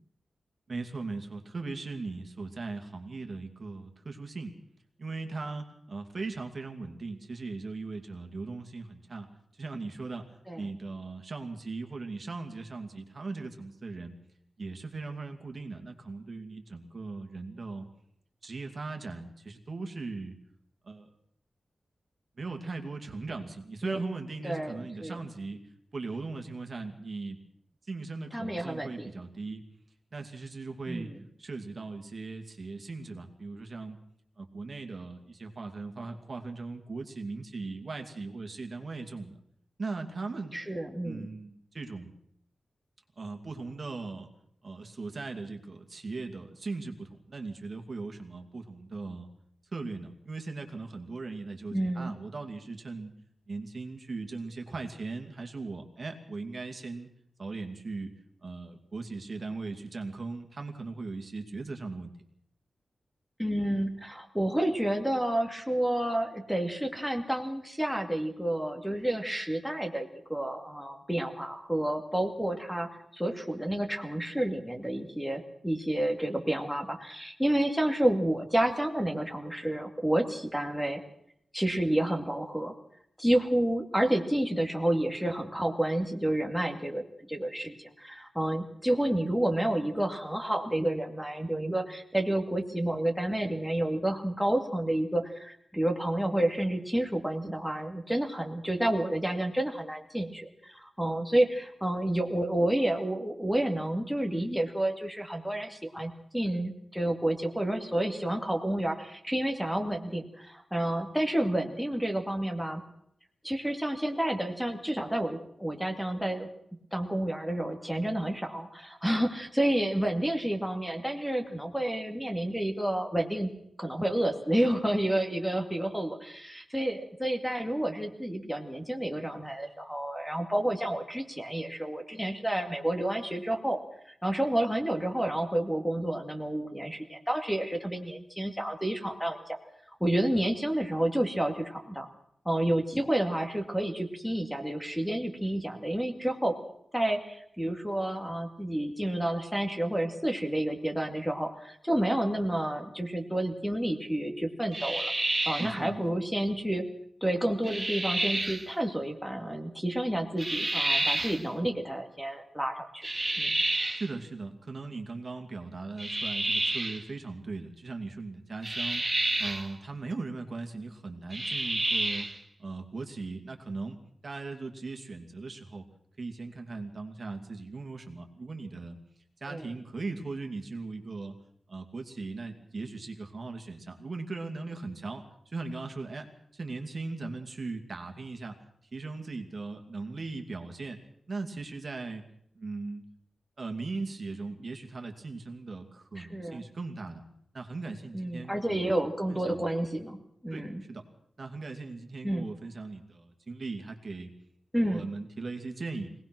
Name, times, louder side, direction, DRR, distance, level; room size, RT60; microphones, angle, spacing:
voice 1, 0.7-4.5 5.0-9.3 9.5-14.2 14.6-17.9 18.4-20.3 20.8-21.1 22.4-25.6 25.9-27.4 27.9-29.6 30.1-31.1 31.4-34.0 34.4-39.3 39.8-40.5 41.0-42.2 43.2-44.3 44.6-49.3 49.7-53.1 53.5-57.1 57.4-58.1 58.4-62.1 155.6-156.0 163.9-169.1 169.4-172.3 172.6-174.0 174.2-175.8 176.2-179.0 179.4-181.3 181.7-186.3 186.5-188.6 188.9-191.0 191.3-192.2 192.5-193.0 193.6-197.2 197.5-198.9 199.3-199.7 200.5-201.0 201.4-204.3 204.8-206.1, right 3 dB, 40° right, 4 dB, 2.6 m, -39 dB
voice 2, 24.4-25.2 28.3-29.1 30.9-31.2 40.5-41.3 51.7-52.1 63.4-81.0 81.5-82.8 83.2-112.8 113.4-116.5 116.9-123.5 123.8-139.6 139.9-142.1 142.5-146.6 146.9-155.1 155.5-156.9 157.2-163.1 163.4-163.6 179.5-179.7 196.2-196.6 198.1-200.8 202.2-202.5 204.7-205.0, right 1 dB, ahead, 4 dB, 2.3 m, -30 dB
sound 1, 154.7-155.8 157.6-158.6 160.4-161.4 163.0-164.1 166.0-167.0 168.6-169.7 171.3-172.4, right 2 dB, 20° right, 2.0 m, -29 dB
24.5 x 19.0 x 6.2 m, 0.70 s
wide cardioid pair, 140°, 0 cm